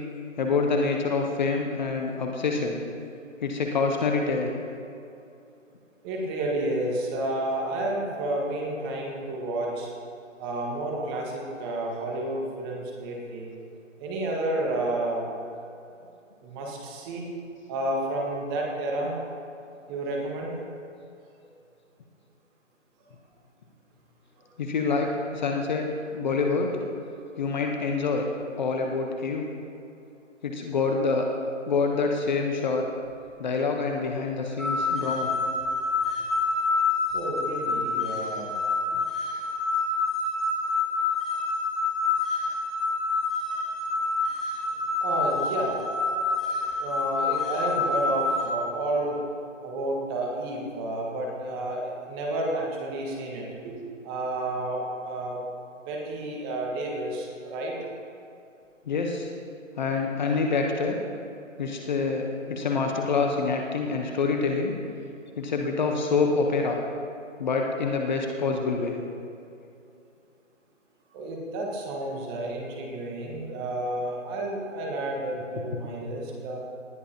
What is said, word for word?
about the nature of fame and obsession. It's a cautionary tale. It really is. Uh, I've uh, been trying to watch uh, more classic uh, Hollywood films lately. Any other uh, must see uh, from that era you recommend? If you like Sunset Bollywood, you might enjoy All About Eve. It's got the got that same sharp dialogue and behind the scenes drama. Oh, really? Uh, uh, yeah, uh, I have heard of uh, all about uh, Eve, uh, but uh, never actually seen it. Uh, uh, Betty uh, Davis, right? Yes, and Annie Baxter. It's a it's a masterclass in acting and storytelling. It's a bit of soap opera, but in the best possible way. Oh, that sounds uh, intriguing. Uh, I'll I'll add it to my list. Uh,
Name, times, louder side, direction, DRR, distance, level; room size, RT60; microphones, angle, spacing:
voice 1, 0.4-2.8 3.4-4.5 24.6-25.9 26.1-26.7 27.4-28.3 28.6-29.5 30.4-31.2 31.7-32.9 33.4-35.3 58.9-59.3 59.8-61.0 61.6-64.7 65.4-66.8 67.4-69.0, left 4 dB, 35° left, 2 dB, 1.0 m, -26 dB
voice 2, 6.0-9.9 10.4-13.5 14.0-15.3 16.4-17.3 17.7-19.2 19.9-20.5 37.1-38.5 45.0-45.8 46.6-49.2 49.6-53.7 54.0-55.4 55.9-57.8 71.1-76.6, right 1 dB, 20° right, -1 dB, 1.6 m, -31 dB
sound 1, 34.6-48.4, left 3 dB, ahead, 1.1 m, -27 dB
19.0 x 11.5 x 2.9 m, 2.6 s
figure-of-eight pair, 145°, 38 cm